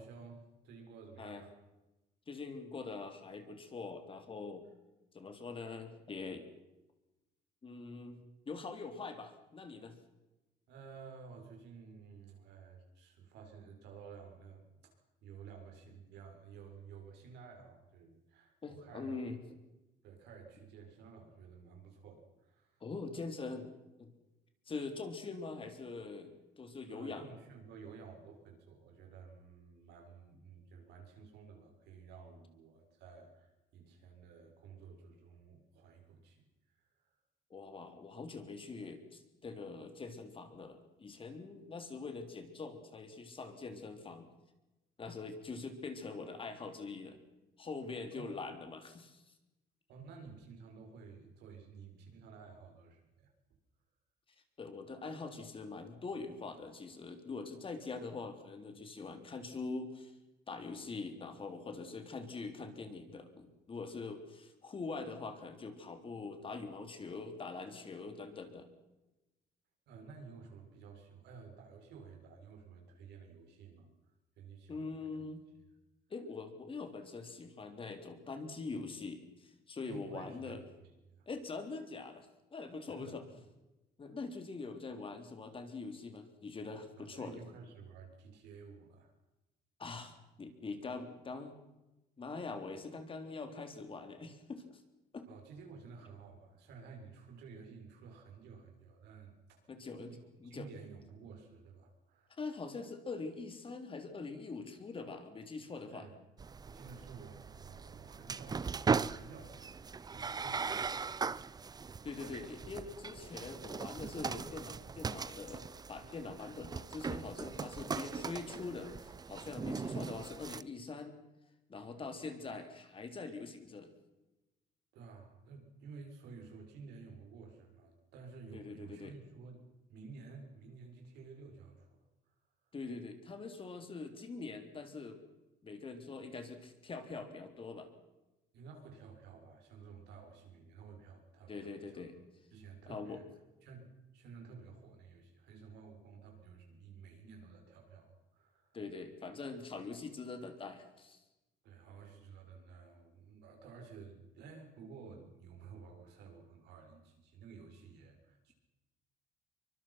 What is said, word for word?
兄最近过得怎么样？哎，最近过得还不错，然后怎么说呢，也嗯有好有坏吧。那你呢？呃，我最近呃是发现找到两个有两个新两有有个新的爱好，就是我开始嗯，对开始去健身了，我觉得蛮不错的。哦，健身是重训吗？还是都是有呃，重氧？训和有氧我都会做，我觉得嗯蛮嗯就是蛮轻松的吧，可以让我在一天的工作之中缓一口气。哇哇，我好久没去那个健身房了。以前那时为了减重才去上健身房，那时就是变成我的爱好之一了。后面就哦懒了嘛。哦，那你平常都会做一些，你平常的爱好都是什么呀？呃，我的爱好其实蛮多元化的。其实如果是在家的话，可能我就喜欢看书、打游戏，然后或者是看剧、看电影的。嗯如果是户外的话，可能就跑步、打羽毛球、打篮球等等的。嗯，那你有什么比较喜欢？哎呀，打游戏我也打，你有什么推荐的游戏吗？就你喜欢的那种游嗯，戏？诶，我我因为我本身喜欢那种单机游戏，所以诶，我我也玩的，喜欢单机游戏啊。诶，真的假的？那也不错是的，不错。是的，那那你最近有在玩什么单机游戏吗？你觉得不我最近又错的？开始玩 G T A 五了。啊，你你刚刚，妈呀，我也是刚刚要开始玩诶。哦，G T A 五真的很好玩，虽然它已经出这个游戏已经出了很久很久，但很久很久很久，经典永不过时，对吧？它好像是二零一三还是二零一五出的吧？没记错的话。对，我记得是我很小的时候，很小的时候就已经出了。对对对，因因为之前我玩的是电脑电脑的版电脑版本嘛，之前好像它是 P S 三出的，好像没记错的话是二零一三，然后到现在还在流行着。对啊，那因为所以说经典永不过时嘛。但是对对对有有对对。消息说明年明年 G T A 六就要出了。对对对，他们说是今年，但是每个人说应该是跳票比较多吧。应该会跳票吧？像这种大游戏，每年都会跳跳对对票。像对对，之前特啊别我宣宣传特别火那游戏《黑神话：悟空》，它不就是一每一年都在跳票吗？对对，反正好游戏值得等待。对，好游戏值得等待。嗯而而且，哎，不过你有没有玩过《赛博朋克二零七七》？那个游戏也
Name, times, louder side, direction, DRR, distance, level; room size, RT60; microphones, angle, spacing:
voice 1, 0.0-1.5 10.7-14.9 15.2-19.2 20.0-22.8 26.9-36.4 36.7-37.0 48.1-48.3 49.9-53.3 69.9-73.9 74.4-75.1 79.9-81.3 82.9-83.4 87.0-89.1 95.3-99.6 100.0-100.2 100.4-102.4 105.9-106.2 106.6-111.3 124.9-129.6 129.9-132.0 132.3-132.4 138.5-142.0 142.5-143.2 143.6-148.8 151.6-158.5, right 5 dB, 80° right, 2 dB, 6.8 m, -53 dB
voice 2, 2.3-4.6 5.1-6.5 7.6-9.9 18.6-19.4 22.8-23.7 24.0-24.1 24.7-27.3 37.5-44.3 45.0-47.2 47.6-49.2 54.6-60.1 60.5-68.7 74.7-75.4 76.1-80.6 81.3-83.2 84.0-87.4 89.8-91.6 92.2-94.8 95.1-95.3 99.7-100.7 102.3-106.1 112.0-121.2 121.7-123.9 128.5-129.1 132.7-135.2 135.6-137.9 141.5-142.1 142.9-143.2 148.7-151.2, left 4 dB, 30° left, 7 dB, 3.6 m, -44 dB
sound 1, 106.4-120.6, right 5 dB, 25° right, 0.7 m, -39 dB
24.0 x 23.5 x 6.0 m, 1.0 s
cardioid pair, 110°, 17 cm